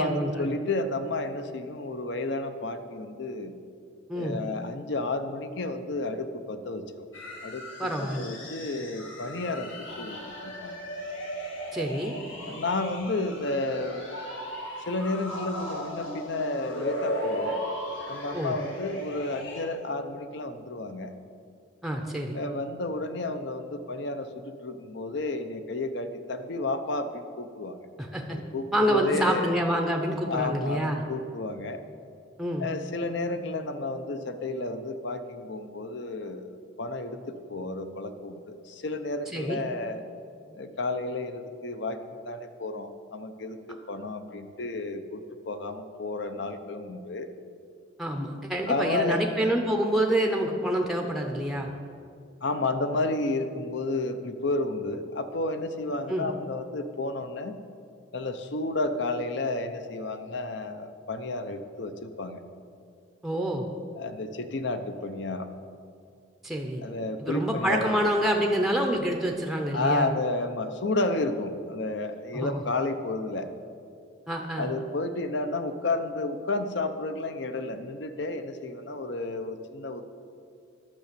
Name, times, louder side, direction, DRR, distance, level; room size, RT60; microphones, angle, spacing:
voice 1, 0.0-3.5 4.1-7.1 7.4-7.9 8.2-10.8 12.4-14.1 14.9-17.6 18.1-21.1 22.3-27.8 28.3-29.6 30.3-31.8 32.6-40.0 40.5-47.3 48.7-49.2 52.4-57.6 58.1-62.4 63.9-65.5 66.8-67.9 69.7-73.5 74.6-80.0, left 2 dB, 60° left, 9 dB, 0.7 m, -31 dB
sound 1, 7.1-19.6, equal, 75° left, 1.9 m, -36 dB
voice 2, 7.8-8.4 11.7-12.1 18.3-18.5 21.8-22.4 28.0-28.4 28.7-31.0 32.4-32.7 39.3-39.6 48.0-51.7 56.1-56.3 63.2-63.7 66.4-66.8 67.2-70.1 72.3-72.6 74.3-74.7, right 1 dB, ahead, 2 dB, 0.6 m, -27 dB
10.5 x 6.6 x 6.8 m, 2.4 s
head